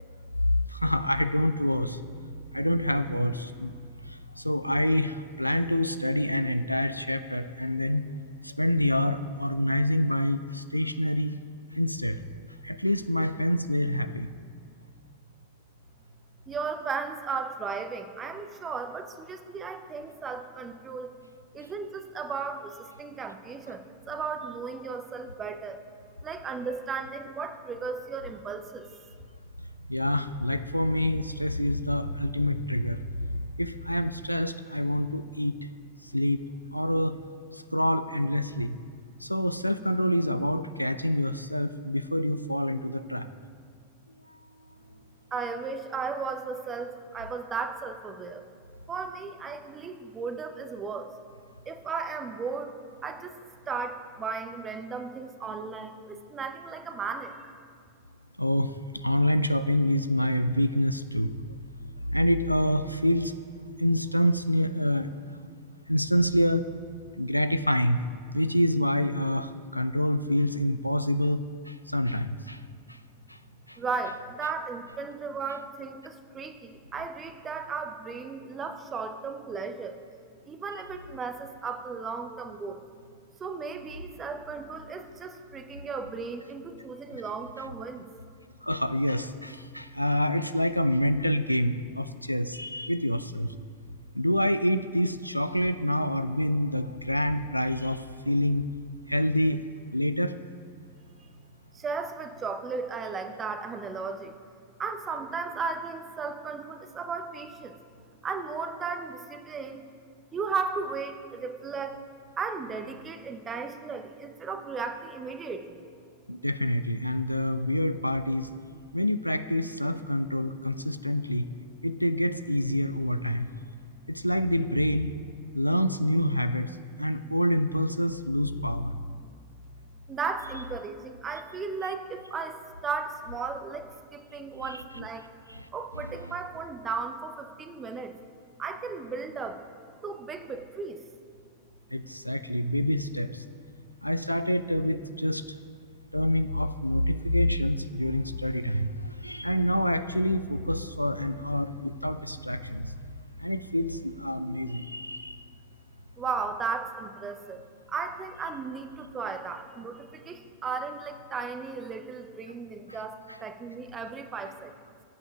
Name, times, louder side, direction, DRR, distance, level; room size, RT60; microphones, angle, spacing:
voice 1, 0.4-2.0 2.5-3.7 4.4-8.0 8.4-11.3 11.8-12.2 12.6-14.3 29.9-33.0 33.6-35.6 36.1-36.4 36.7-37.2 37.7-38.8 39.2-43.3 58.4-58.7 59.0-61.4 62.1-63.3 63.8-65.1 65.9-66.7 67.2-68.0 68.3-71.4 71.7-72.6 73.7-73.8 87.1-87.2 88.6-93.5 94.1-98.7 99.1-99.6 99.9-100.3 116.3-118.5 118.9-121.5 121.8-123.5 124.1-125.1 125.5-126.7 127.0-128.9 134.7-135.0 135.5-135.7 135.9-136.2 141.9-143.4 144.0-145.4 146.1-152.9 153.4-155.4 163.3-163.4, left 1 dB, 90° left, 12 dB, 0.3 m, -27 dB
voice 2, 16.5-21.1 21.5-25.8 26.2-29.0 45.3-48.4 48.9-51.1 51.7-52.7 53.0-53.4 53.7-57.4 73.8-80.0 80.5-82.8 83.4-88.1 101.7-104.3 104.8-107.8 108.2-109.8 110.3-112.0 112.4-115.8 129.2-129.3 130.1-135.3 135.7-138.1 138.6-139.6 140.0-141.0 156.2-157.6 157.9-164.7, right 5 dB, 20° right, 8 dB, 0.7 m, -35 dB
18.5 x 8.1 x 2.3 m, 2.1 s
figure-of-eight pair, 90°, 0 cm